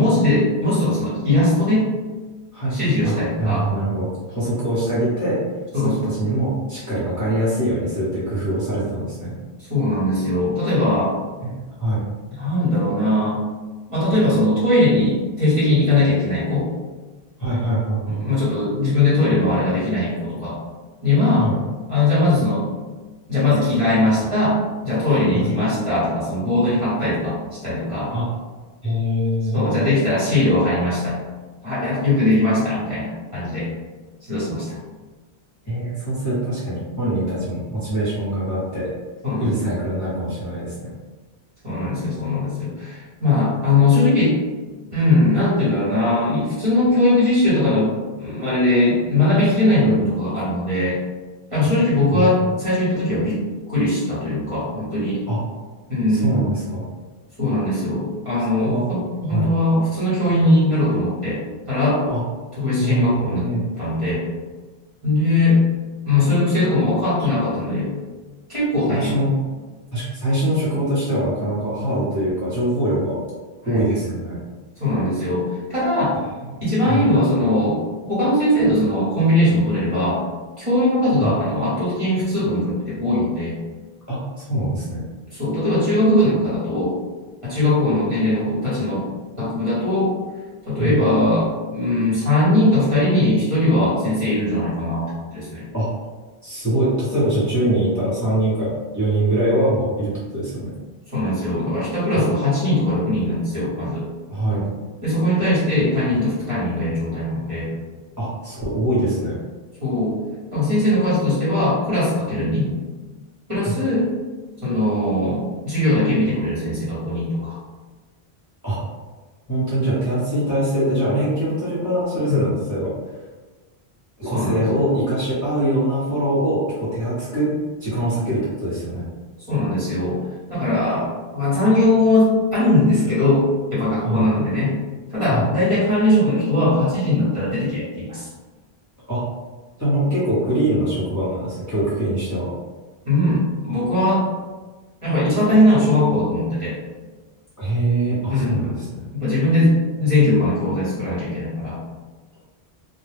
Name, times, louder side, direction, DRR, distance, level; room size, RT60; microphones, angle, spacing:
voice 1, 0.0-1.9 2.7-3.7 5.7-6.2 9.6-11.2 12.4-13.4 13.9-16.7 18.0-20.6 21.0-21.5 21.9-22.6 23.3-28.1 29.5-31.2 31.6-33.7 34.3-34.8 39.2-39.7 41.6-44.4 44.9-51.0 51.5-55.2 55.9-56.3 57.4-61.4 61.7-62.0 62.6-63.5 63.8-64.2 65.0-65.6 66.0-67.9 68.5-69.2 73.6-73.8 74.8-76.1 76.6-77.8 78.1-80.2 80.6-83.5 85.3-86.9 87.4-89.0 89.4-90.1 90.7-95.6 101.1-104.1 105.0-107.7 109.8-110.2 110.5-112.7 113.5-114.1 114.6-117.6 122.3-122.5 124.3-124.6 129.5-130.2 130.5-134.7 135.1-138.3 143.0-144.3 145.0-146.8 148.3-148.7 149.1-151.8, left 1 dB, 30° right, -11 dB, 1.0 m, -20 dB
voice 2, 2.5-3.1 3.4-5.4 5.7-9.3 11.4-11.5 11.8-12.0 17.4-18.3 21.4-21.6 25.4-25.5 28.1-28.3 28.8-29.9 35.6-38.9 39.4-40.9 52.1-52.3 55.3-55.4 56.2-56.8 58.6-58.8 59.3-59.5 62.0-62.2 62.8-63.6 68.9-69.4 69.9-73.2 73.7-74.4 76.8-77.1 81.2-81.3 84.1-85.0 90.8-91.0 95.7-95.9 96.4-100.7 102.1-102.2 104.3-104.6 108.2-109.4 118.6-118.8 119.5-122.9 124.2-127.5 127.8-129.1 134.0-134.3 135.3-135.4 139.1-139.2 139.8-142.5 147.6-149.1, right 1 dB, 15° left, -11 dB, 0.9 m, -23 dB
2.2 x 2.1 x 3.3 m, 1.3 s
omnidirectional pair, 1.1 m